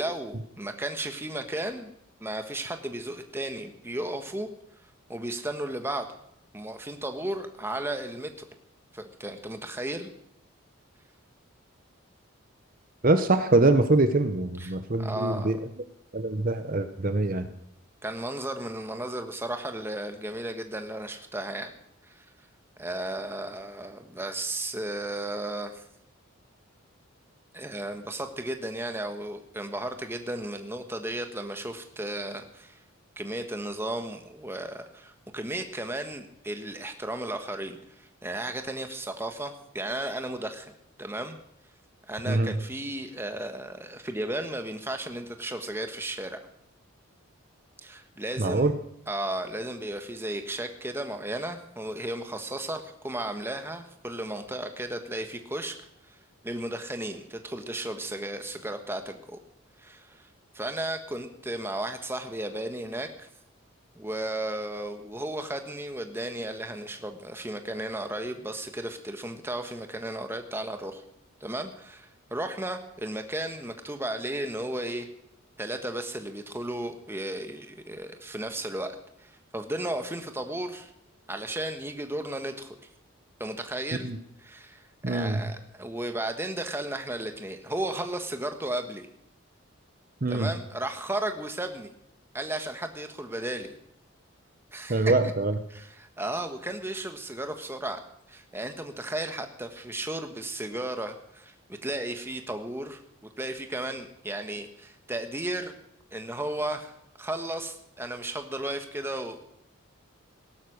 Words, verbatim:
لو ما كانش في مكان ما فيش حد بيزق التاني، بيقفوا وبيستنوا اللي بعده، واقفين طابور على المترو. فانت متخيل؟ ده الصح وده المفروض يتم. المفروض دي دي اه أقدم ده أقدمية يعني. كان منظر من المناظر بصراحة الجميلة جدا اللي انا شفتها يعني. آه بس آه آه، انبسطت جدا يعني او انبهرت جدا من النقطة ديت لما شفت آه، كمية النظام و... وكمية كمان الاحترام الآخرين. يعني حاجة تانية في الثقافة، يعني أنا أنا مدخن تمام. أنا كان مهم. في آه، في اليابان ما بينفعش إن أنت تشرب سجاير في الشارع. لازم معقول؟ آه لازم بيبقى في زي كشاك كده معينة، هي مخصصة، الحكومة عاملاها في كل منطقة كده، تلاقي فيه كشك للمدخنين، تدخل تشرب السجا- السيجارة بتاعتك جوه. فأنا كنت مع واحد صاحبي ياباني هناك، و- وهو خدني وداني قال لي هنشرب في مكان هنا قريب، بص كده في التليفون بتاعه في مكان هنا قريب، تعالى نروح. تمام. رحنا المكان مكتوب عليه ان هو ايه، ثلاثة بس اللي بيدخلوا ي- ي- في نفس الوقت. ففضلنا واقفين في طابور علشان يجي دورنا ندخل. انت متخيل؟ مم. آه مم. وبعدين دخلنا احنا الاتنين، هو خلص سيجارته قبلي. تمام، مم. راح خرج وسابني، قال لي عشان حد يدخل بدالي. الوقت اه. اه وكان بيشرب السيجارة بسرعة. يعني انت متخيل حتى في شرب السيجارة بتلاقي فيه طابور، وتلاقي فيه كمان يعني تقدير ان هو خلص، انا مش هفضل واقف كده و...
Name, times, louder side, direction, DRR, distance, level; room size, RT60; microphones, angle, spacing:
voice 1, 0.0-1.9 2.2-4.5 5.1-6.1 6.5-8.4 8.9-10.1 14.6-15.5 18.0-21.7 22.0-22.3 22.8-25.8 27.5-32.8 33.2-40.7 41.0-41.4 42.1-46.4 47.8-48.7 49.1-56.2 56.4-59.4 59.8-60.3 60.5-63.3 63.9-71.0 71.4-75.1 75.6-80.9 81.3-82.7 83.4-84.1 84.4-89.1 90.3-91.9 92.3-93.8 94.7-95.1 95.7-98.0 98.3-105.8 106.1-106.9 107.2-109.5, right 1 dB, 10° right, 6 dB, 1.3 m, -34 dB
voice 2, 13.0-15.6 16.1-17.5 42.3-42.5 48.4-48.7 84.0-84.2 85.0-85.4 90.2-90.5 94.9-95.6, right 2 dB, 40° right, 9 dB, 0.8 m, -24 dB
17.5 x 12.0 x 6.4 m, 0.77 s
head